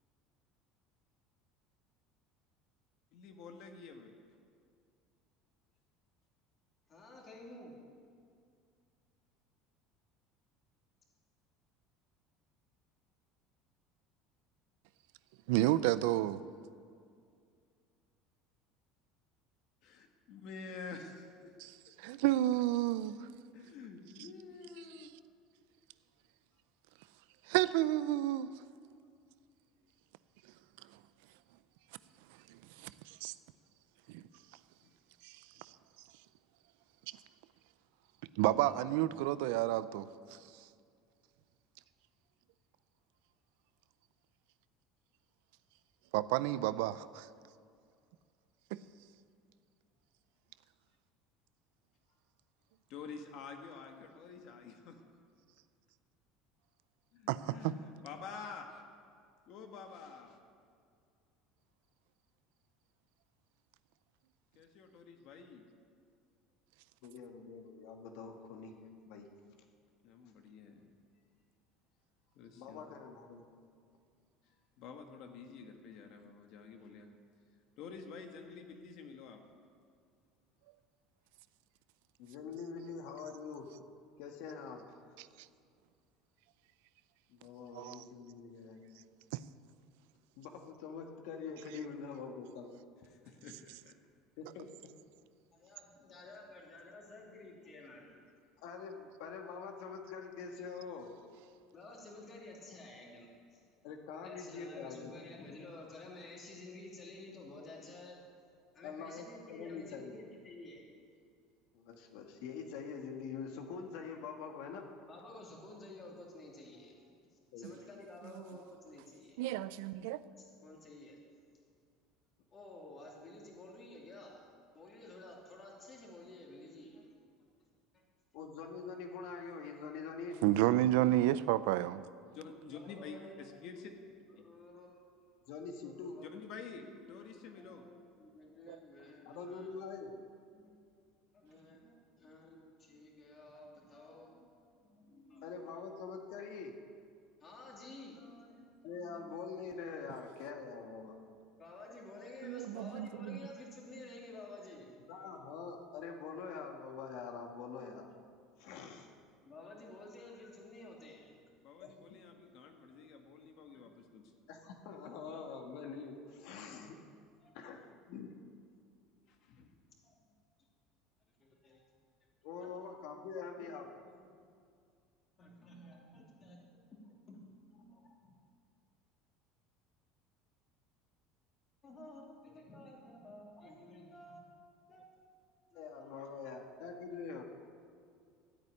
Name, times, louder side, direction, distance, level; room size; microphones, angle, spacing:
voice 1, 3.1-4.1 19.8-21.5 23.5-25.1 34.8-34.9 35.5-35.6 52.9-55.0 57.1-58.8 59.5-60.4 64.5-65.6 70.0-70.9 72.3-72.8 74.8-77.1 77.8-79.4 93.1-94.0 132.3-133.9 136.2-137.8 161.6-164.2 169.3-169.7, left 5 dB, 50° left, 1.4 m, -49 dB
voice 2, 6.9-7.8 95.5-98.2 101.7-103.6 104.2-108.2 108.7-110.8 114.7-114.8 115.1-117.1 117.6-119.4 120.3-121.2 122.5-124.4 124.7-127.1 132.5-135.5 135.8-136.3 136.7-139.7 140.1-140.2 140.5-140.7 141.3-144.4 144.9-145.8 147.4-149.2 151.6-155.5 159.4-161.3 163.7-163.8 164.8-165.0 167.4-167.7 171.4-171.8 172.6-172.8 173.6-173.7 174.0-174.2 175.4-176.5 176.9-177.0 177.3-177.4 177.7-178.3 181.8-184.5 184.9-185.0 185.7-186.9, left 2 dB, 25° left, 2.9 m, -53 dB
voice 3, 15.5-16.4 21.6-21.7 22.0-23.2 25.0-25.1 27.5-28.5 32.8-32.9 33.2-33.3 34.1-34.2 35.2-35.3 38.4-40.1 46.1-47.3 48.7-48.8 57.3-57.7 85.2-85.3 87.7-88.0 119.4-120.2 130.4-132.0 138.7-138.8 152.4-153.4, right 15 dB, 85° right, 0.5 m, -31 dB
voice 4, 67.0-68.8 69.0-69.3 72.6-73.4 82.2-83.8 84.2-84.8 87.3-88.8 90.4-92.7 94.4-94.7 98.6-101.1 103.8-105.2 108.8-110.2 111.7-114.8 117.5-118.0 128.3-130.4 135.5-136.2 139.2-140.1 145.4-146.7 148.8-151.1 155.1-158.1 158.6-159.1 161.8-162.2 164.5-166.9 167.5-168.3 172.4-173.8 185.7-187.4, left 5 dB, 70° left, 1.7 m, -45 dB
13.0 x 8.8 x 9.8 m
cardioid pair, 165°, 0 cm